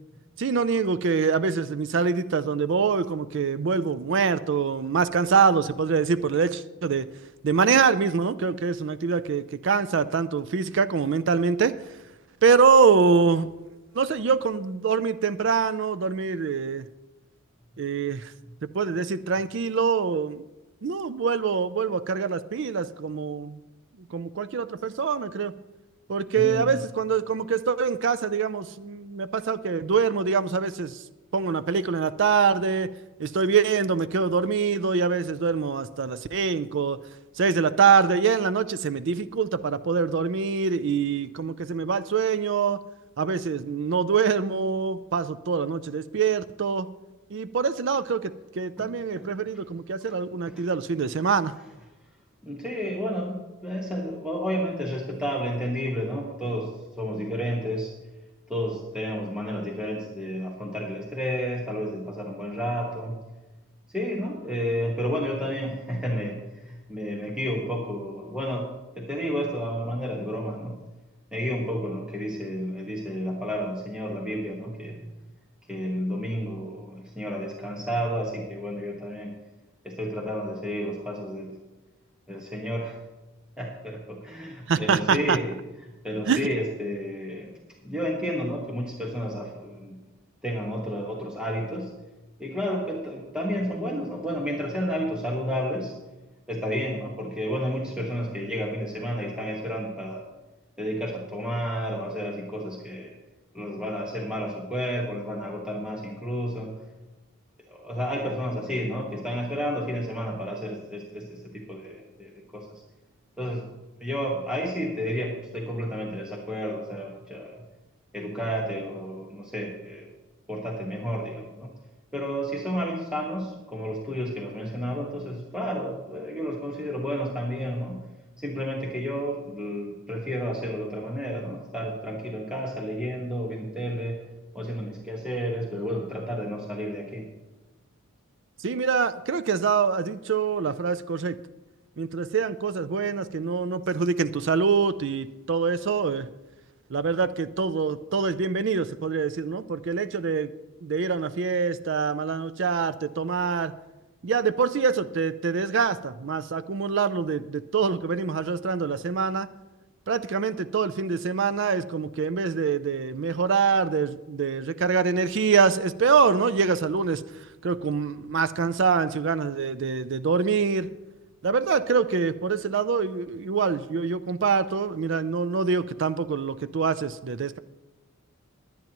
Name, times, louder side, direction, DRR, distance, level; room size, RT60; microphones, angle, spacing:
voice 1, 0.4-7.1 7.4-11.7 12.4-13.5 14.0-16.8 17.8-18.2 18.7-20.4 20.8-23.6 24.1-25.5 26.1-30.9 31.3-32.9 33.2-37.0 37.4-42.8 43.2-46.9 47.3-48.3 48.6-51.5 84.7-85.4 86.3-86.4 138.6-141.4 142.0-146.3 146.9-150.5 150.8-153.7 154.2-159.5 160.1-167.2 167.6-170.9 171.4-177.6, right 5 dB, 55° right, 14 dB, 0.4 m, -24 dB
voice 2, 26.4-26.8 49.2-49.3 50.1-50.2 50.5-50.7 52.4-57.9 58.5-63.2 63.9-66.4 66.7-68.7 69.0-70.8 71.3-75.1 75.7-79.3 79.8-81.5 82.3-83.0 83.6-85.5 85.8-87.5 87.8-90.0 90.4-91.9 92.4-96.0 96.5-100.2 100.8-103.1 103.5-106.7 107.7-112.7 113.4-113.6 114.0-117.6 118.1-120.1 120.5-121.7 122.1-128.0 128.4-134.2 134.5-137.3, equal, 5° right, -2 dB, 1.4 m, -31 dB
21.0 x 9.4 x 3.0 m, 1.1 s
head